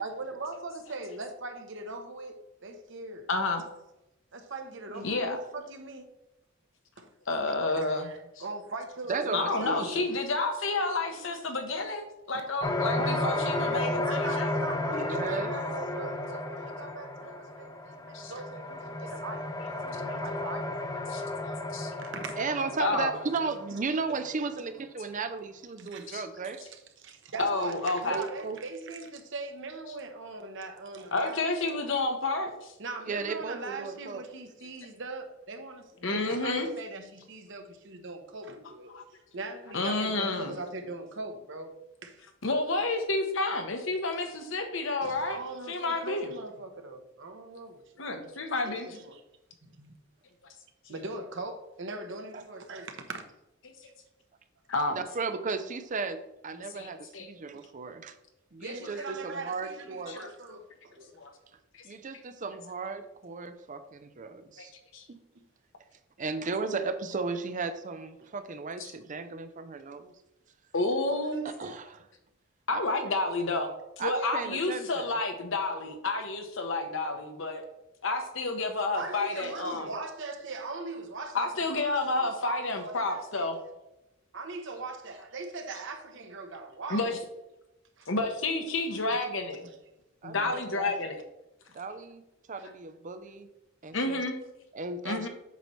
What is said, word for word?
Like when a motherfucker say, let's fight and get it over with, they scared. Uh-huh. Let's fight and get it over yeah. with. What the fuck you mean? Uh, that's I don't know. She did y'all see her like since the beginning? Like oh, like before she even made it to the show? And on top oh. of that, you know, you know when she was in the kitchen with Natalie, she was doing drugs, right? That's oh, okay. They seem to say, remember when um that um I guess she was doing parts. Nah, yeah, they both the last shit when she seized up, they want to mm-hmm. say that she seized up because she was doing coke. Natalie mm. was out there doing coke, bro. Well, where is she from? Is she from Mississippi though, right? She might be. I don't know. Hmm, she might be. But doing coke? They never doing it before. Um, That's real because she said, I never had a seizure before. You just did some hardcore. You just did some hardcore fucking drugs. And there was an episode where she had some fucking white shit dangling from her nose. Ooh. I like Dolly though. Well, I used to like Dolly. I used to like Dolly, but I still give her her fighting. Um, I still give her her fighting props though. I need to watch that. They said the African girl got wild. But but she she dragging it. Dolly dragging it. Dolly tried to be a bully and she, mm-hmm. and, and mm-hmm.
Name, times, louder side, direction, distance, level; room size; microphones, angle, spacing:
voice 1, 0.0-3.3 4.3-6.1 7.0-7.1 7.7-9.8 12.3-12.4 13.0-19.5 19.8-20.9 21.4-21.5 22.0-22.4 25.8-26.1 26.4-31.7 32.8-38.9 39.3-41.7 42.0-42.2 45.0-47.8 48.1-48.2 48.6-49.2 49.6-49.9 50.9-53.2 58.6-61.1 65.3-65.4 78.9-83.5 84.3-87.2 88.0-88.1 89.6-89.8 90.4-90.5, right 3 dB, 65° right, 1.0 m, -40 dB
voice 2, 3.3-3.6 5.0-5.4 7.3-8.1 9.3-14.5 17.2-17.3 18.1-18.3 20.1-20.2 21.1-21.2 21.7-21.9 22.8-23.1 26.1-26.2 27.4-28.2 31.1-32.7 36.0-36.7 38.9-39.0 39.7-40.5 42.4-45.4 45.7-46.3 48.0-48.9 50.9-51.0 53.6-53.7 54.7-55.0 56.7-57.3 58.6-58.7 60.1-60.3 61.1-61.3 61.7-61.8 64.6-64.7 64.9-65.0 70.7-71.4 72.7-73.7 74.0-77.6 78.0-79.9 81.3-83.6 86.9-87.2 88.1-89.6 90.2-91.2 93.9-94.4 95.0-95.3, left 2 dB, 70° left, 1.1 m, -30 dB
voice 3, 4.9-5.4 9.1-10.1 14.9-15.5 22.4-26.6 28.1-28.6 33.1-34.2 52.3-52.4 54.9-58.1 58.5-60.2 61.8-64.7 65.1-65.2 66.2-70.1 71.4-72.1 72.7-72.8 74.0-75.1 86.9-87.0 90.2-90.9 91.7-92.2 92.5-93.5 93.8-94.2 94.7-95.3, right 4 dB, 40° right, 0.5 m, -35 dB
sound 1, 12.6-24.1, left 2 dB, 20° left, 0.6 m, -33 dB
8.2 x 5.7 x 3.1 m
head